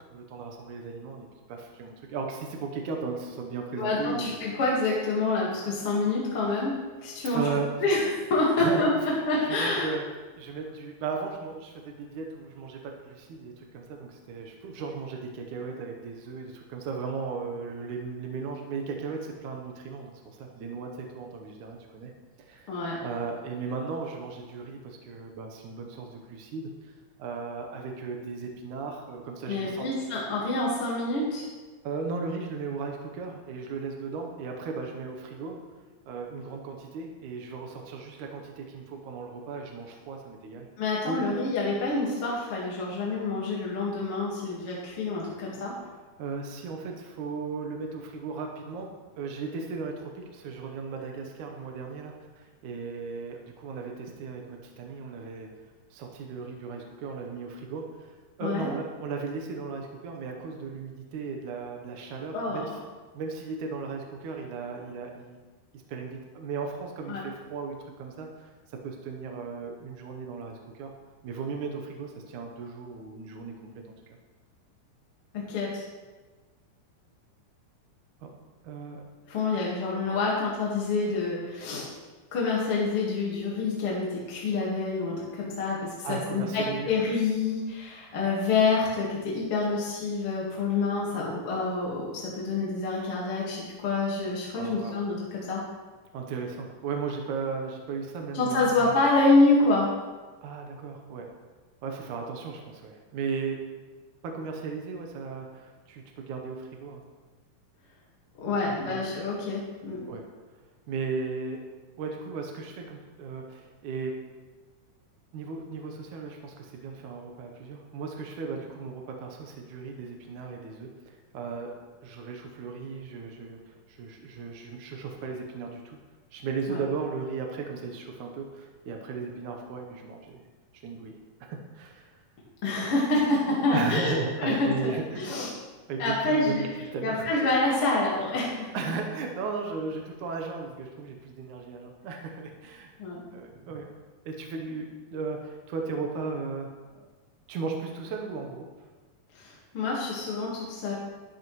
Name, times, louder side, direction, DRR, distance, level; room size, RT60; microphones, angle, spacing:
voice 1, 0.0-4.3 7.3-7.7 8.6-10.0 10.3-22.1 22.5-26.9 27.2-29.9 31.8-35.6 36.1-40.7 41.0-41.3 46.2-48.9 49.2-55.5 55.9-62.7 63.1-65.4 65.9-70.9 71.2-73.5 78.2-78.3 78.6-79.1 85.7-87.0 94.6-95.0 96.1-99.0 100.4-101.3 101.8-103.6 104.2-107.0 108.7-109.1 110.1-110.2 110.9-111.6 112.0-114.1 115.3-121.7 122.0-126.0 126.3-130.5 130.7-132.1 133.7-135.3 135.9-137.5 138.7-142.9 143.3-143.9 144.3-147.1 147.5-148.7, right 4 dB, 70° right, 2 dB, 2.1 m, -36 dB
voice 2, 3.8-6.7 7.0-7.4 7.8-8.9 9.3-9.9 22.7-23.0 29.5-31.5 40.8-45.7 58.4-58.7 62.3-62.7 67.1-67.2 75.3-75.8 79.3-81.9 82.3-95.6 98.3-99.9 108.4-110.1 126.7-126.8 132.6-135.5 136.0-136.6 137.0-138.7 143.0-143.2 149.3-150.9, left 3 dB, 45° left, -4 dB, 2.1 m, -27 dB
13.0 x 12.0 x 3.2 m, 1.3 s
omnidirectional pair, 4.4 m